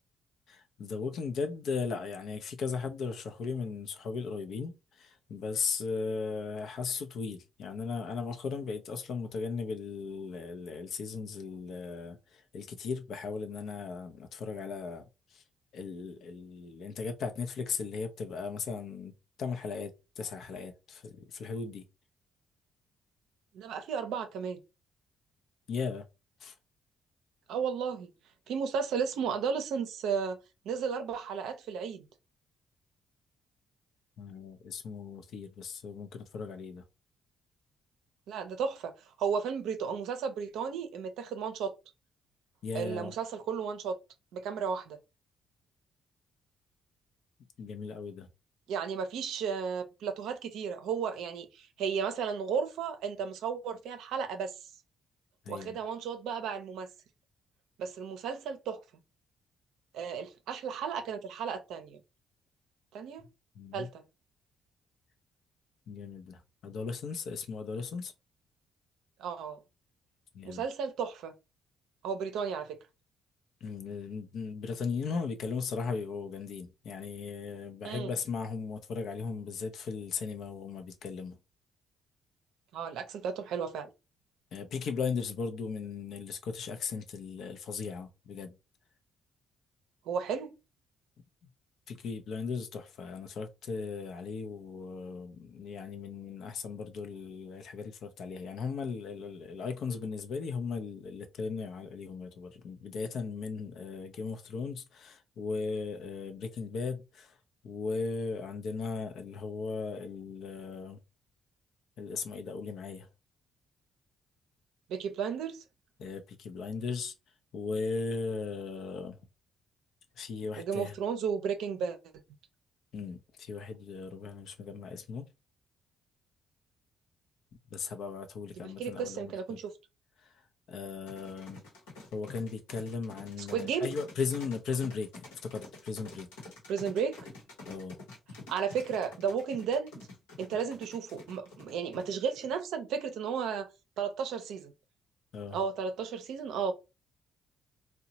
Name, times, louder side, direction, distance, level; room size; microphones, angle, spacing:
voice 1, 0.5-15.4 15.7-19.1 19.4-21.9 25.7-26.1 26.4-26.5 34.2-36.8 42.6-43.1 47.6-48.3 55.4-55.8 63.5-63.9 65.9-68.1 70.3-70.6 73.6-81.4 84.5-88.5 91.9-107.4 107.6-111.0 112.0-113.1 116.0-117.1 117.5-119.2 120.2-120.9 122.9-125.3 127.7-129.6 130.2-130.3 130.7-131.6 132.1-136.3 137.7-138.0 145.3-145.6, left 5 dB, 65° left, 0.5 m, -37 dB
voice 2, 23.5-24.6 27.5-28.1 28.5-30.4 30.6-32.0 38.3-41.7 42.7-44.0 44.3-45.0 48.7-54.5 55.5-56.9 57.8-58.8 59.9-62.0 62.9-63.2 63.7-64.0 69.2-69.6 70.4-71.3 72.0-72.8 77.8-78.1 82.7-83.9 90.1-90.5 114.9-115.6 120.6-122.0 128.6-129.7 133.5-133.9 136.7-137.2 138.5-140.1 140.4-143.7 144.0-144.7 145.5-146.7, right 6 dB, 75° right, 0.5 m, -34 dB
sound 1, 131.1-142.5, left 3 dB, 90° left, 1.0 m, -49 dB
2.8 x 2.1 x 2.8 m
hypercardioid pair, 50°, 0 cm